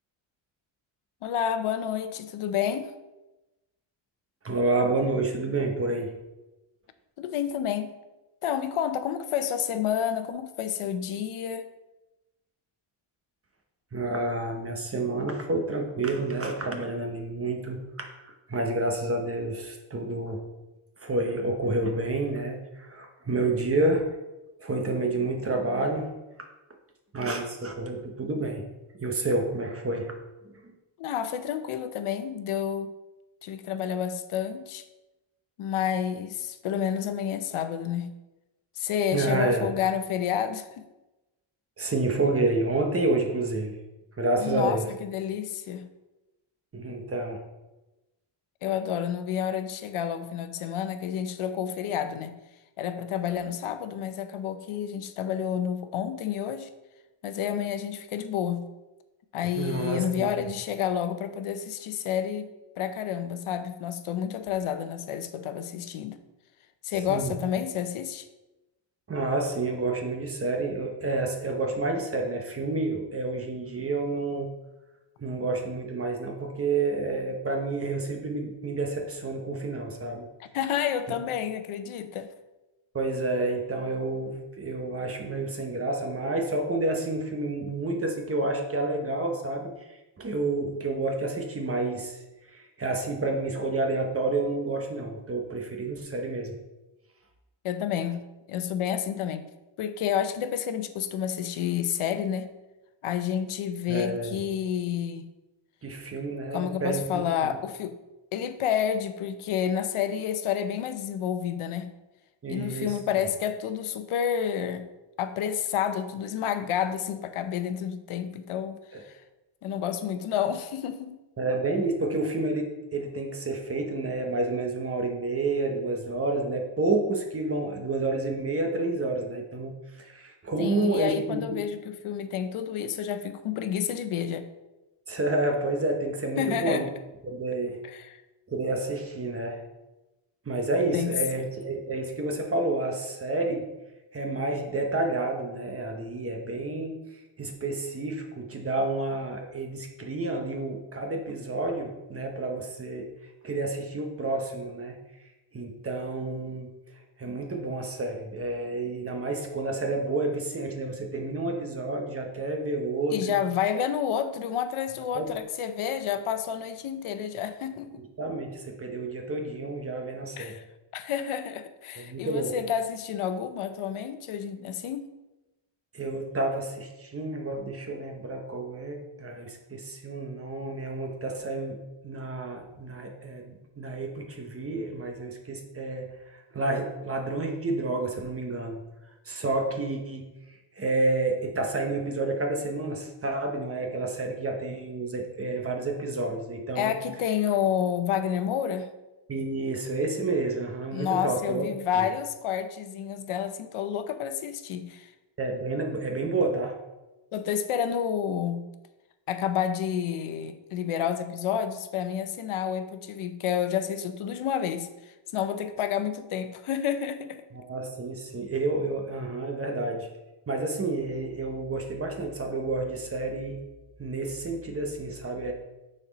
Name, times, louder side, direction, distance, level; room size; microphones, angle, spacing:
voice 1, 1.2-2.9 7.2-7.9 8.4-11.7 31.0-32.9 33.4-34.8 35.6-38.1 38.8-40.8 44.4-45.9 48.6-52.4 52.8-56.7 57.2-58.7 59.3-62.5 62.8-66.2 66.8-68.3 80.4-82.3 97.6-99.5 99.8-102.5 103.0-105.3 106.5-108.0 108.3-111.9 112.5-114.9 115.2-118.8 119.0-119.2 119.6-121.2 130.6-134.5 136.4-136.9 137.8-138.2 140.9-141.2 163.1-168.0 170.4-170.6 170.9-175.1 196.8-198.9 200.9-205.1 207.3-208.7 209.3-217.4, left 9 dB, 80° left, 0.7 m, -30 dB
voice 2, 4.4-6.1 13.9-20.4 21.0-24.1 24.6-26.1 27.1-28.6 28.9-30.1 30.4-30.5 39.1-39.7 41.8-43.7 44.2-44.9 46.7-47.4 59.5-60.4 67.1-67.3 69.1-74.5 75.2-80.3 82.9-96.6 103.9-104.4 105.8-107.6 112.4-112.9 118.9-119.0 121.4-131.4 135.1-136.9 137.2-137.8 138.5-139.6 140.5-143.6 144.1-147.0 147.4-153.1 153.4-155.0 155.5-156.7 157.2-163.4 165.1-165.3 168.0-170.6 172.0-172.5 175.9-181.8 182.0-188.8 189.3-190.2 190.8-196.9 199.3-201.6 202.0-202.1 205.4-206.7 217.5-220.1 220.5-223.6 224.0-225.5, right 2 dB, 25° right, 0.9 m, -29 dB
9.2 x 4.3 x 4.0 m
wide cardioid pair, 170°, 50 cm